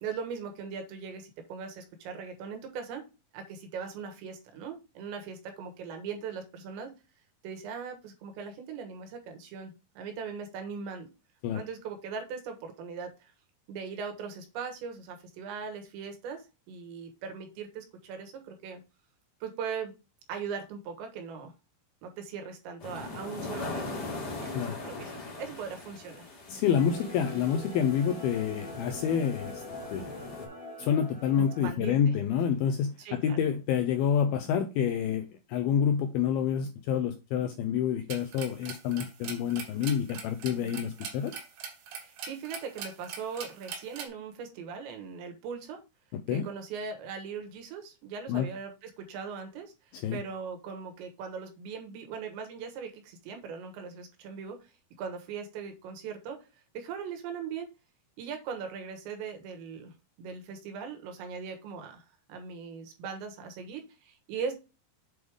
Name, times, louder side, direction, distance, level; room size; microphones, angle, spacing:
voice 1, 0.0-3.1 3.3-6.9 7.4-11.1 11.5-13.3 13.7-18.8 19.4-19.9 20.3-21.5 22.0-24.6 24.8-26.3 31.4-32.1 32.6-32.7 33.0-33.4 41.9-45.8 46.3-54.7 55.0-56.5 56.8-57.7 58.2-59.9 60.2-62.0 62.3-64.6, right 6 dB, 85° right, 3.6 m, -40 dB
sound 1, 22.8-30.5, left 3 dB, 50° left, 1.2 m, -41 dB
voice 2, 26.5-29.6 29.9-30.1 30.8-33.0 33.2-41.3 46.1-46.4 48.3-48.5 49.9-50.2, left 8 dB, 85° left, 2.2 m, -28 dB
Mystical adventures, 26.7-31.7, left 1 dB, 30° right, 1.0 m, -43 dB
sound 2, 38.1-44.1, right 6 dB, 70° right, 3.5 m, -42 dB
7.9 x 4.8 x 3.5 m
omnidirectional pair, 5.0 m